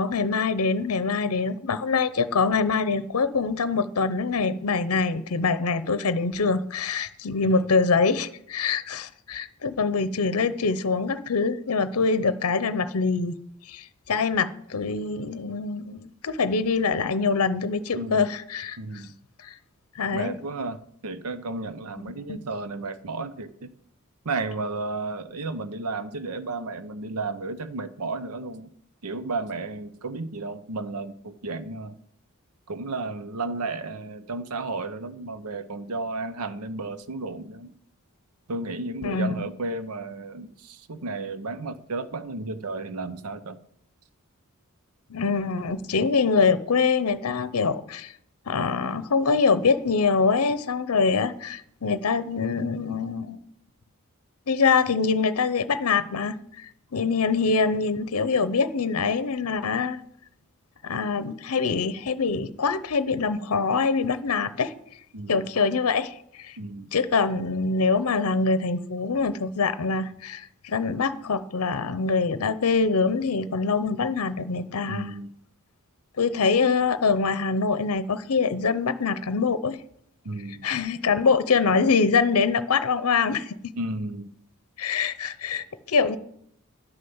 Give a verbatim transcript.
ngày mai đến, ngày mai đến, và hôm nay chưa có ngày mai đến. Cuối cùng trong một tuần đến ngày bảy ngày thì bảy ngày tôi phải đến trường chỉ vì một tờ giấy. Tôi còn bị chửi lên chửi xuống các thứ, nhưng mà tôi được cái là mặt lì chai mặt, tôi cứ phải đi đi lại lại nhiều lần tôi mới chịu cơ. Ừ. Đấy. Mệt quá ha. Thì có công nhận làm mấy cái giấy tờ này mệt mỏi thiệt chứ. Này mà ý là mình đi làm chứ để ba mẹ mình đi làm nữa chắc mệt mỏi nữa luôn. Kiểu ba mẹ có biết gì đâu, mình là thuộc dạng cũng là lanh lẹ trong xã hội rồi đó, mà về còn cho ăn hành lên bờ xuống ruộng nữa. Tôi nghĩ những người ừ. dân ở quê mà suốt ngày bán mặt cho đất bán lưng cho trời thì làm sao cho. Ừ, chính vì người ở quê người ta kiểu à, không có hiểu biết nhiều ấy, xong rồi người ta đi ra thì nhìn người ta dễ bắt nạt mà, nhìn hiền hiền, nhìn thiếu hiểu biết, nhìn ấy, nên là à, hay bị hay bị quát, hay bị làm khó, hay bị bắt nạt đấy, ừ. kiểu kiểu như vậy. Ừ. Chứ còn nếu mà là người thành phố mà thuộc dạng là dân Bắc hoặc là người, người ta ghê gớm thì còn lâu mới bắt nạt được người ta. Ừ. Tôi thấy ở ngoài Hà Nội này có khi lại dân bắt nạt cán bộ ấy. Ừ. Cán bộ chưa nói gì dân đến đã quát oang oang. Ừ. Kiểu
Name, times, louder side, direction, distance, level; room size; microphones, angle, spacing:
voice 1, 0.0-13.4 13.7-18.8 19.4-19.5 20.0-20.4 22.3-22.4 39.0-39.5 45.1-48.1 48.5-53.4 54.5-60.0 60.8-64.7 65.3-66.6 66.9-75.1 76.2-79.8 80.6-83.7 84.8-86.2, left 4 dB, 75° left, 0.7 m, -24 dB
voice 2, 17.9-18.3 18.8-19.1 20.1-23.7 24.2-28.7 29.0-31.9 32.7-37.7 38.5-43.6 65.1-65.5 66.6-66.9 74.9-75.3 80.2-80.7 83.8-84.3, right 3 dB, 80° right, 0.7 m, -33 dB
11.0 x 6.7 x 7.1 m
head